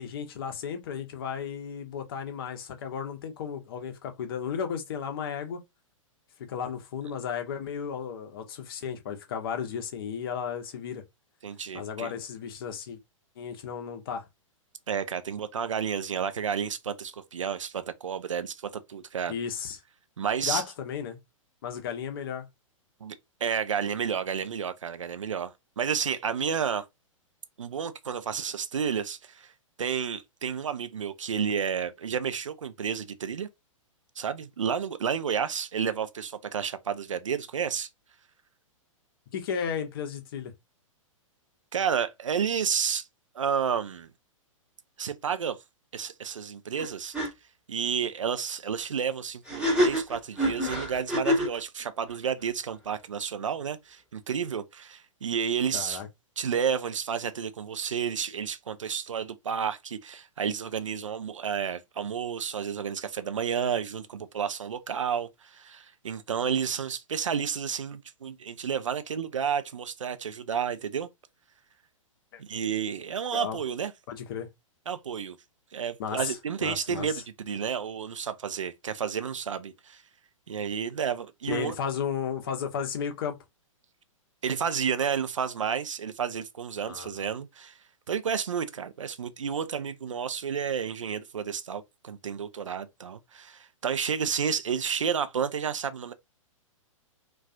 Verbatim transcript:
Tem gente lá sempre, a gente vai botar animais. Só que agora não tem como alguém ficar cuidando. A única coisa que tem lá é uma égua, que fica lá no fundo, mas a égua é meio au- autossuficiente, pode ficar vários dias sem ir e ela se vira. Entendi. Mas agora Porque, esses bichos assim, a gente não, não tá. é, cara, tem que botar uma galinhazinha lá, que a galinha espanta escorpião, espanta cobra, ela espanta tudo, cara. Isso. Gato Mas, também, né? Mas galinha é melhor. é, a galinha é melhor, a galinha é melhor, cara, a galinha é melhor. Mas assim, a minha. Um bom é que quando eu faço essas trilhas, tem, tem um amigo meu que ele é. Ele já mexeu com empresa de trilha, sabe? Lá, no, lá em Goiás, ele levava o pessoal para aquelas chapadas veadeiras, conhece? O que que é empresa de trilha? Cara, eles. ahn, você paga ess- essas empresas e elas, elas te levam assim por três, quatro dias em lugares maravilhosos, tipo Chapada dos Veadeiros, que é um parque nacional, né? Incrível. E aí eles Caraca. te levam, eles fazem a trilha com você, eles, eles contam a história do parque, aí eles organizam almo- é, almoço, às vezes organizam café da manhã, junto com a população local. Então eles são especialistas assim, tipo, em te levar naquele lugar, te mostrar, te ajudar, entendeu? E é um Legal. apoio, né? Pode crer. É um apoio. É, às vezes Massa, tem muita gente que massa, tem medo massa. de trilha, né? Ou não sabe fazer. Quer fazer, mas não sabe. E aí leva. E E aí ele um, faz um, faz, faz esse meio campo. ele fazia, né? Ele não faz mais. Ele fazia, ele ficou uns anos Ah, fazendo. Então ele conhece muito, cara. Conhece muito. E o outro amigo nosso, ele é engenheiro florestal, quando tem doutorado e tal. Então ele chega assim, eles eles cheiram a planta e já sabem o nome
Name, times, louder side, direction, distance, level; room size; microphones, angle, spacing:
voice 1, 0.0-5.6 6.5-11.0 11.7-13.0 13.4-14.3 19.3-19.8 20.4-21.2 21.6-22.5 39.3-40.5 55.7-56.1 72.3-72.4 73.3-73.6 74.1-74.5 76.0-76.4 76.6-77.1 81.5-83.4 86.9-87.2, left 7 dB, 45° left, 0.6 m, -34 dB
voice 2, 11.4-12.1 14.9-19.3 20.2-20.6 23.0-23.2 23.4-26.8 27.6-29.5 29.8-33.5 34.2-37.9 41.7-43.1 43.3-44.1 45.0-45.6 45.9-47.2 47.7-56.0 56.4-71.1 72.4-73.9 74.9-75.4 75.7-80.0 80.5-81.7 84.4-87.8 88.1-96.1, right 7 dB, 65° right, 0.4 m, -31 dB
sound 1, 46.8-46.9 47.1-47.3 49.5-51.6, equal, 5° right, 0.8 m, -26 dB
2.3 x 2.3 x 2.3 m
figure-of-eight pair, 110°, 17 cm